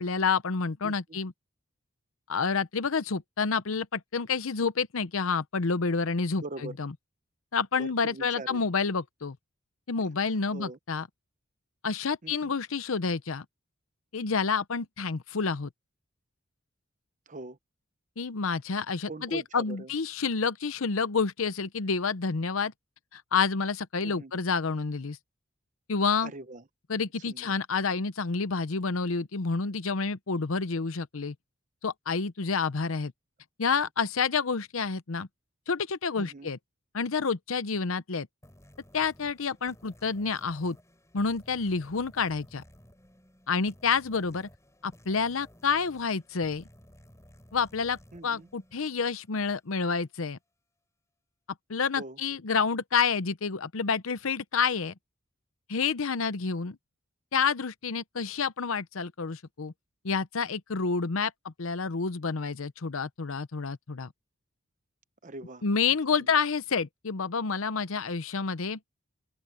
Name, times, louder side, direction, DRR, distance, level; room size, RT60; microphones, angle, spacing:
voice 1, 0.0-1.3 2.3-6.4 6.8-6.9 7.5-9.4 9.9-11.0 11.8-13.4 14.1-15.7 18.2-22.7 23.1-25.2 25.9-26.3 26.9-31.3 31.8-33.1 33.6-35.3 35.7-36.6 36.9-38.3 38.9-40.8 41.1-42.6 43.5-44.5 44.8-46.6 47.5-50.4 51.7-54.9 55.7-56.8 57.3-59.7 60.0-64.1 65.6-68.8, left 5 dB, 80° left, 0.8 m, -29 dB
voice 2, 0.8-1.2 6.4-6.8 7.8-8.6 10.0-10.1 10.5-10.8 12.2-12.5 17.3-17.6 19.1-19.9 24.0-24.3 26.2-26.6 27.3-27.5 36.2-36.5 48.1-48.5 52.0-52.2 65.2-65.6 66.2-66.3, right 2 dB, 40° right, 1.0 m, -42 dB
sound 1, 38.4-49.6, equal, 15° left, 5.5 m, -56 dB
open air
head